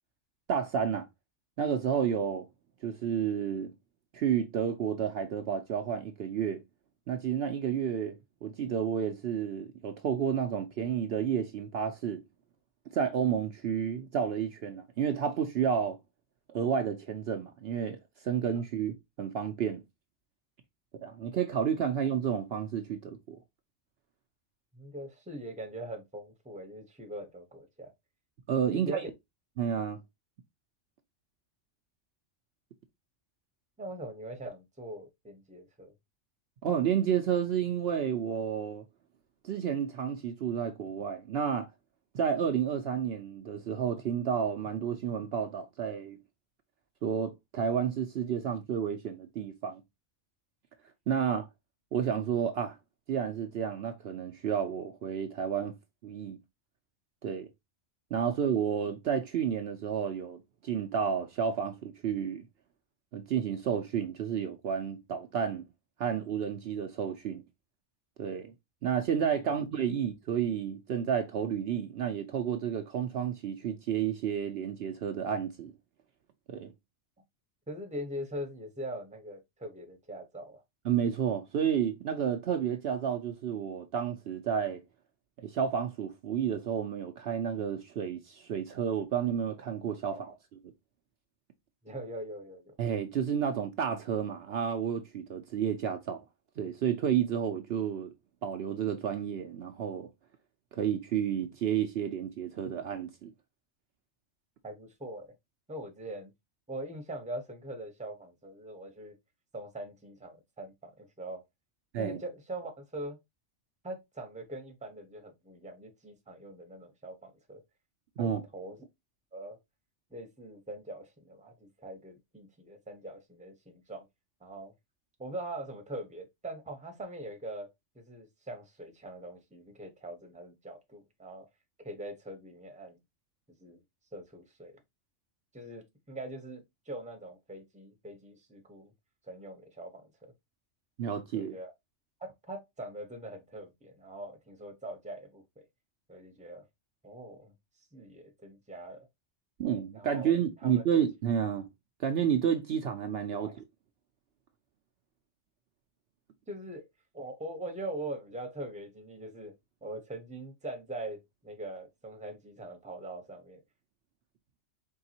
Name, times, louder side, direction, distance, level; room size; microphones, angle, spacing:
voice 1, 0.5-1.1 1.6-2.5 2.8-3.7 4.1-6.6 7.1-8.1 8.4-12.2 12.9-16.0 16.5-18.0 18.2-19.8 21.0-23.4 28.5-29.0 29.6-30.0 36.6-38.8 39.4-41.7 42.1-46.2 47.0-49.8 51.1-51.5 51.9-52.8 53.1-55.7 56.0-56.4 57.2-57.5 58.1-62.4 63.1-65.6 66.0-67.4 68.2-68.5 68.8-75.7 76.5-76.7 80.8-84.8 85.4-90.2 92.8-96.2 96.6-98.1 98.4-100.1 100.7-103.3 111.9-112.2 118.2-118.4 141.0-141.6 149.6-151.7 152.0-153.5, right 8 dB, 65° right, 0.7 m, -31 dB
voice 2, 24.7-27.9 28.7-29.1 33.8-35.9 58.3-58.4 69.4-69.6 77.7-80.6 90.1-90.3 91.8-92.7 104.6-105.3 105.7-106.3 106.7-109.2 109.5-111.4 112.0-113.2 113.8-117.6 118.2-118.8 119.3-119.6 120.1-124.1 124.4-124.7 125.2-131.5 131.8-133.0 133.6-133.8 134.1-134.8 135.5-138.9 139.2-140.3 141.3-141.7 142.2-145.6 146.1-146.6 147.0-147.5 147.9-149.1 149.9-150.3 150.6-150.8 153.3-153.5 156.5-156.9 157.1-159.5 159.8-163.6, right 1 dB, 5° right, 0.8 m, -42 dB
4.6 x 3.4 x 2.8 m
omnidirectional pair, 1.2 m